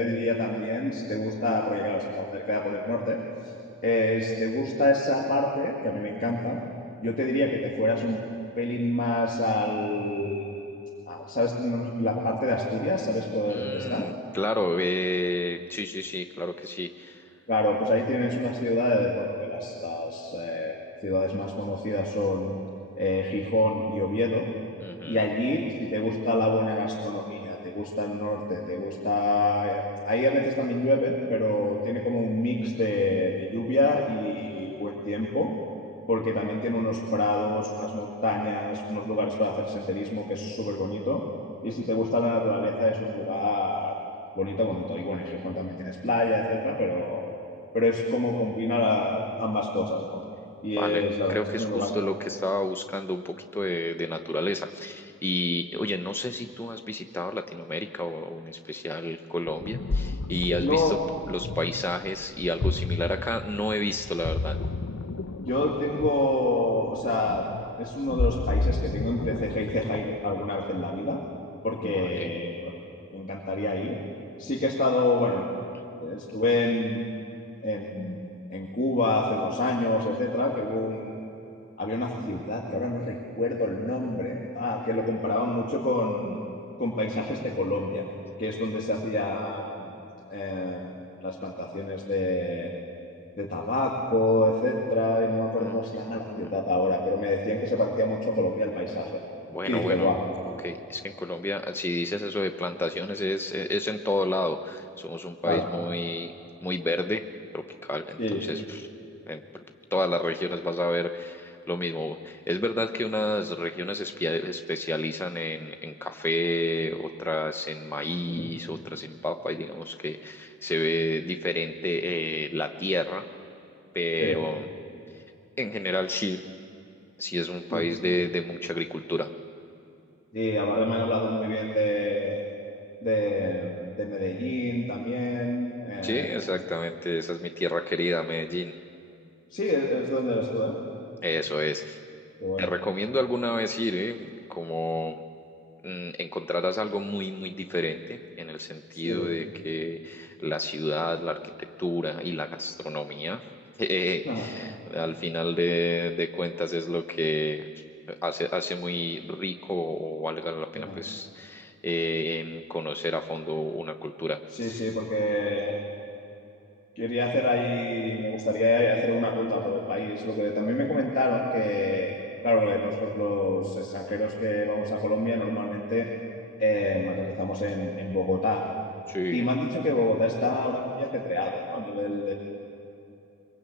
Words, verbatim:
diría también, si te gusta, porque claro, Santander queda por el norte, eh, si te gusta esa parte, que a mí me encanta, yo te diría que te fueras un pelín más al, a- ¿sabes? No, la parte de Asturias, ¿sabes por dónde Mm, está? claro, eh, sí, sí, sí, claro que sí. Claro, pues ahí tienes unas ciudades, bueno, que las, las eh, ciudades más conocidas son eh, Gijón y Oviedo. Y Ujú. allí, si te gusta la buena gastronomía, te gusta el norte, te gusta... eh, ahí a veces también llueve, pero tiene como un mix de, de lluvia y buen tiempo, porque también tiene unos prados, unas montañas, unos lugares para hacer senderismo, que es súper bonito. Y si te gusta la naturaleza, es un lugar bonito, bonito. Y bueno, y Gijón también tienes playa, etcétera, pero pero es como combina la- ambas cosas, ¿no? Y Vale, es, la verdad creo es que que es es un lugar justo lo que estaba buscando, un poquito de, de naturaleza. Y oye, no sé si tú has visitado Latinoamérica o, o en especial Colombia y has visto p- tengo, los paisajes y algo similar acá. No he visto, la verdad. yo tengo, o sea, es uno de los países que tengo entre ceja y ceja ir alguna vez en la vida, Vale. porque, bueno, me encantaría ir. Sí que he estado, bueno, estuve en, en, en Cuba hace unos años, etcétera, que hubo un, había una ciudad que ahora no recuerdo el nombre, ah, que lo comparaban mucho con, con paisajes de Colombia, que es donde se hacían eh, las plantaciones de, de tabaco, etcétera, y no me acuerdo cómo se llama la Mm, ciudad ahora, pero me decían que se parecía mucho a Colombia el paisaje. Y bueno, dije, bueno, guau, ok. Es que en Colombia, si dices eso de plantaciones, es, es, es en todo lado. Somos un país claro, muy, muy verde, tropical, sí, entonces pf, en pr- todas las regiones vas a ver lo mismo. Es verdad que unas regiones espia- especializan en, en café, otras en maíz, otras en papa, y digamos que se ve diferente eh, la tierra, sí, pero en general sí, sí es un sí, país de, de mucha agricultura. sí, ahora me han hablado muy bien de, de, de Medellín también. Sí, eh, exactamente, esa es mi tierra querida, Medellín. sí, es donde eres tú, ¿eh? Eso es. Qué Te bueno. recomiendo alguna vez ir, ¿eh? Como mm, encontrarás algo muy, muy diferente en el sentido Sí. de que la ciudad, la arquitectura y la gastronomía, eh, al final de, de cuentas es lo que hace, hace muy rico o valga la pena, Ajá. pues, eh, en conocer a fondo una cultura. Sí, sí, porque quería hacer ahí, me gustaría hacer una ruta por el país. Lo que también me comentaron que, claro, que nosotros los extranjeros que vamos a Colombia normalmente eh, aterrizamos en, en Bogotá. Y Sí. me han dicho que Bogotá está ahora muy ajetreado, ¿no? A nivel de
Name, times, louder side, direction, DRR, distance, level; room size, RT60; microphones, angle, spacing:
voice 1, 0.0-3.2 3.8-6.6 7.0-8.2 8.6-10.6 11.1-14.1 17.5-20.8 21.0-22.5 23.0-24.5 25.1-35.5 36.1-41.2 41.6-43.9 44.4-47.2 47.7-50.2 50.6-51.9 60.6-60.9 65.4-67.5 67.8-71.2 71.6-72.7 73.1-74.0 74.4-75.5 76.0-77.1 77.6-78.2 78.5-81.1 81.8-86.4 86.8-88.0 88.4-89.9 90.3-92.7 93.4-99.2 99.6-100.2 105.4-105.7 108.2-108.4 118.3-118.5 124.2-124.4 127.7-127.8 130.3-132.4 133.0-136.3 139.5-140.8 142.4-142.7 149.0-149.3 154.2-154.5 160.8-161.0 164.5-165.7 167.0-172.2 172.4-176.1 176.6-178.6 179.3-182.3, left 1 dB, 40° left, -2 dB, 2.1 m, -27 dB
voice 2, 13.5-17.2 24.8-25.3 50.8-51.0 51.3-61.0 61.3-64.6 71.8-72.3 95.6-96.5 99.5-100.1 100.6-106.3 106.6-107.2 107.5-108.8 109.3-109.4 109.9-123.2 123.9-124.7 125.6-126.4 127.2-129.3 136.0-138.7 141.2-142.0 142.6-145.2 145.8-151.4 151.8-153.4 153.8-157.7 158.1-164.9 179.1-179.5, left 1 dB, 10° left, 6 dB, 0.8 m, -30 dB
Ocean, 59.5-70.2, left 3 dB, 90° left, 0.8 m, -31 dB
23.5 x 22.5 x 8.5 m, 2.7 s
head